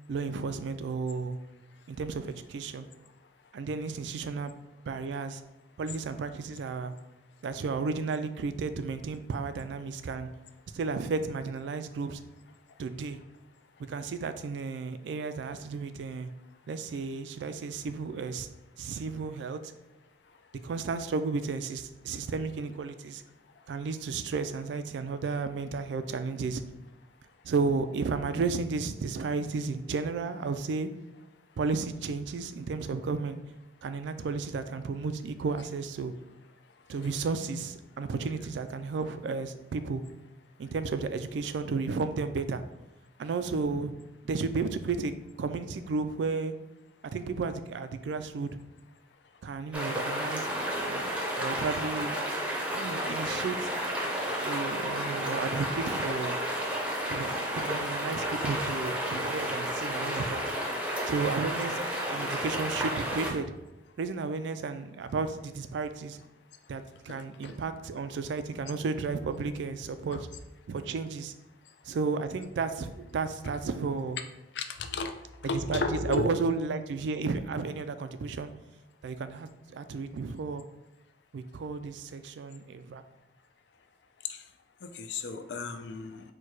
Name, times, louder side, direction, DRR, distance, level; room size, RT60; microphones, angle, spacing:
voice 1, 0.1-1.4 1.9-2.9 3.5-4.6 4.9-5.4 5.8-6.9 7.4-10.3 10.7-12.2 12.8-13.2 13.8-16.3 16.7-18.5 18.8-19.6 20.6-23.2 23.7-26.6 27.4-30.9 31.6-33.4 33.8-36.1 36.9-40.0 40.6-42.6 43.2-43.9 44.2-45.1 45.4-46.5 47.0-48.5 49.4-52.2 52.7-53.7 54.4-56.4 57.1-60.4 61.1-63.5 64.0-66.2 66.7-70.3 70.7-71.4 71.8-74.2 75.5-78.5 79.0-80.6 81.3-83.0, right 4 dB, 80° right, 11 dB, 0.3 m, -33 dB
sound 1, 49.7-63.3, equal, 5° right, 0.6 m, -32 dB
voice 2, 74.6-75.1 75.5-76.3 84.9-86.2, left 3 dB, 75° left, 7 dB, 0.4 m, -33 dB
4.5 x 2.2 x 4.5 m, 0.92 s
head